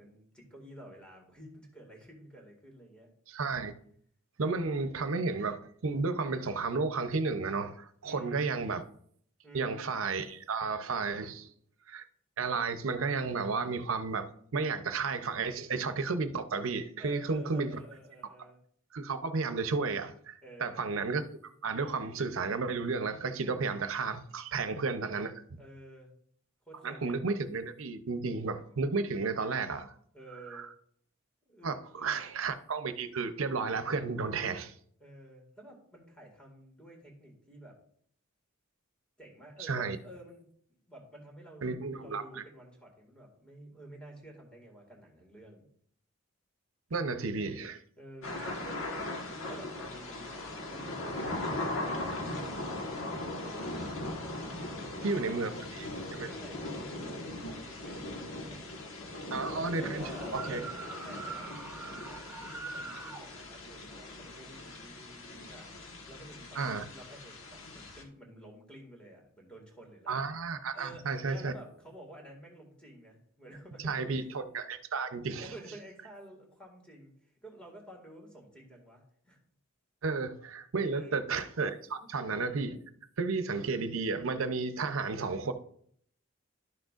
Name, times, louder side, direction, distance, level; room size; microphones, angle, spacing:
voice 1, 0.0-3.1 8.0-8.6 9.4-10.0 17.0-18.6 20.4-20.9 25.6-26.1 26.7-27.2 30.1-30.7 31.4-32.3 35.0-37.8 39.2-40.4 40.7-41.6 42.0-45.6 48.0-49.2 49.5-50.9 51.3-53.7 54.7-55.5 56.2-58.6 59.0-60.7 61.0-70.3 70.7-74.2 75.4-79.4 80.9-81.3 82.0-82.1, right 1 dB, 5° left, 2.0 m, -51 dB
voice 2, 3.3-3.7 4.4-8.8 9.5-11.5 11.9-12.0 12.4-17.8 18.9-21.2 21.6-25.6 26.8-29.9 30.5-30.7 31.6-34.7 39.7-40.0 41.6-42.4 46.9-47.8 48.4-48.6 55.0-55.5 55.8-56.3 59.3-60.0 60.3-60.6 66.6-66.8 70.1-71.5 73.8-75.5 80.0-82.8 83.2-85.5, right 4 dB, 80° right, 0.7 m, -33 dB
sound 1, 48.2-68.0, left 1 dB, 75° left, 1.4 m, -39 dB
sound 2, 59.8-63.3, right 3 dB, 10° right, 0.8 m, -43 dB
12.0 x 6.4 x 2.5 m
head